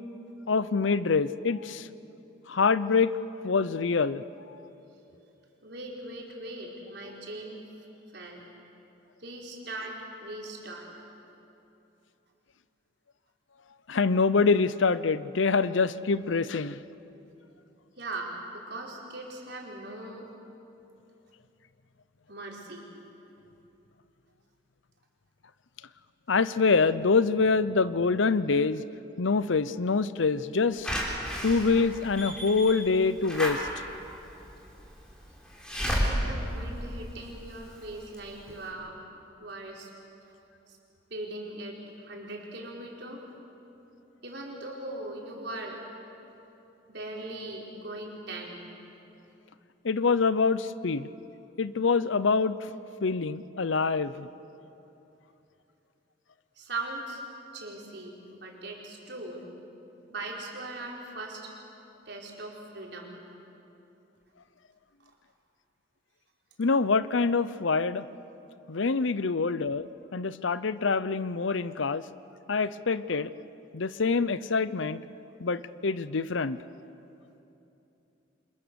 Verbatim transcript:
of mid race. Its heartbreak was real. Wait, wait, wait. My chain f- fell. Restart, restart. And nobody restarted. They are just kept racing. Yeah, because kids have no mercy. I swear, those were the golden days. No face, no stress, just two wheels and a whole day to waste. Imagine the wind hitting your face like you are, were s- speeding at one hundred kilometer, even though you were barely going ten. It was about speed. It was about feeling alive. Sounds cheesy, but it's true. Bikes were our first test of freedom. You know what kind of wired? When we grew older and started traveling more in cars, I expected the same excitement, but it's different.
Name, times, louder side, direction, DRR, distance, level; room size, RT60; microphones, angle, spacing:
voice 1, 0.5-1.9 2.5-3.2 3.4-4.2 13.9-16.8 26.3-28.8 29.2-30.9 31.4-33.6 49.8-51.1 51.6-52.7 53.0-54.3 66.6-68.1 68.7-72.0 72.5-73.3 73.7-75.0 75.4-76.6, left 4 dB, 80° left, 15 dB, 0.7 m, -25 dB
voice 2, 5.6-7.6 8.1-8.4 9.2-10.9 18.0-20.2 22.3-22.9 36.0-39.0 39.4-39.9 40.7-40.8 41.1-43.2 44.2-45.8 46.9-48.6 56.6-57.2 57.5-59.5 60.1-61.5 62.1-63.2, right 2 dB, 60° right, -2 dB, 4.7 m, -40 dB
Slam / Alarm, 30.8-37.7 38.1-38.2 38.5-38.6, equal, 5° left, 3.8 m, -32 dB
29.5 x 26.5 x 7.0 m, 2.9 s
head